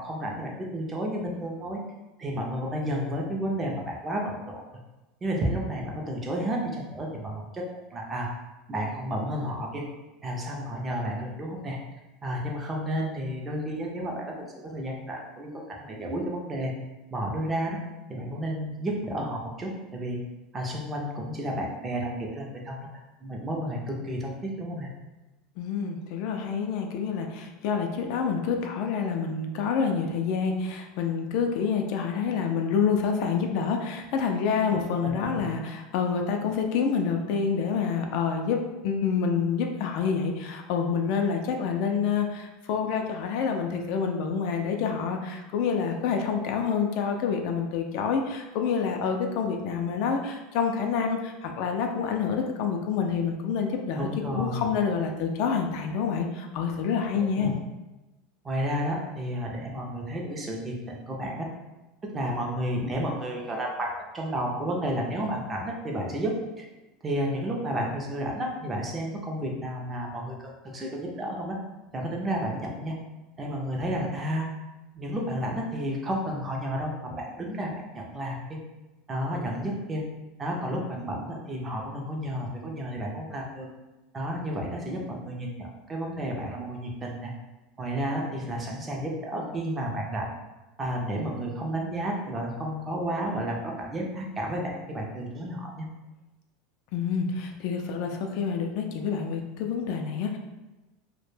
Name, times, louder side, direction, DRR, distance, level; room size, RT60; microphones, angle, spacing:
voice 1, 0.0-1.8 2.2-4.6 5.2-7.6 7.9-8.3 8.7-9.8 10.2-11.8 12.2-16.7 17.1-17.8 18.1-20.2 20.5-22.8 23.2-24.9 35.0-35.5 54.0-54.6 57.4-57.5 58.4-61.5 62.1-66.7 67.0-71.6 71.9-72.9 73.4-74.5 75.0-78.6 79.1-80.0 80.4-83.7 84.1-87.3 87.8-90.3 90.8-95.9, equal, 20° right, 0 dB, 0.4 m, -31 dB
voice 2, 25.6-57.5 96.9-100.4, left 6 dB, 60° left, 3 dB, 0.3 m, -27 dB
2.1 x 2.1 x 3.1 m, 1.1 s
supercardioid pair, 135°, 0 cm